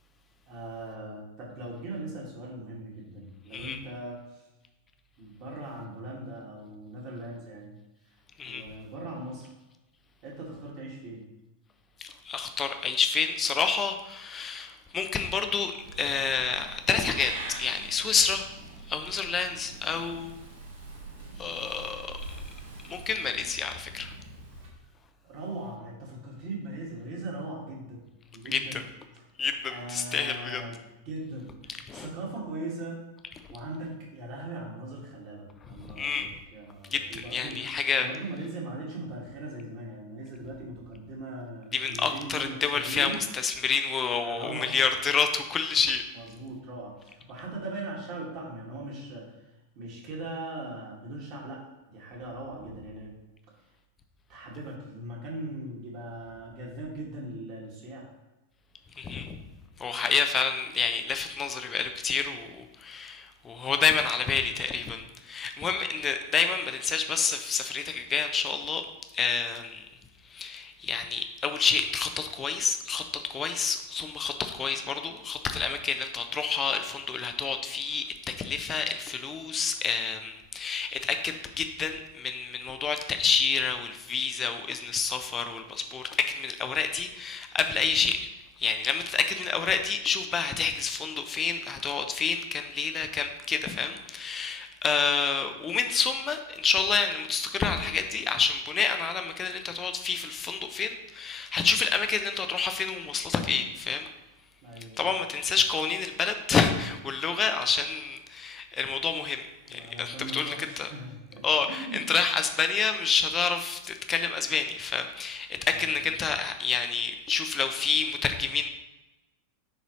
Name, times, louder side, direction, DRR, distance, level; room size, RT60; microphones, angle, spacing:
voice 1, 0.5-4.4 5.2-7.7 8.4-9.5 10.2-11.2 25.2-28.0 28.3-28.8 29.7-33.0 33.5-43.2 44.2-44.8 46.1-49.4 49.8-53.1 54.3-58.1 104.6-105.0 109.7-112.0 115.7-115.9, right 2 dB, 40° right, -3 dB, 2.2 m, -40 dB
voice 2, 12.0-18.5 18.9-20.3 21.4-22.2 22.9-24.1 28.5-28.8 29.4-30.6 31.9-32.1 36.0-36.3 36.9-38.1 41.7-46.0 59.0-59.4 59.8-68.8 69.1-69.9 70.3-88.3 88.6-104.1 104.8-110.9 111.4-118.7, left 5 dB, 20° left, 7 dB, 0.7 m, -28 dB
Purr / Meow, 15.7-24.7, right 2 dB, 70° right, 1.5 m, -43 dB
10.0 x 4.0 x 3.1 m, 1.0 s
figure-of-eight pair, 90°, 0 cm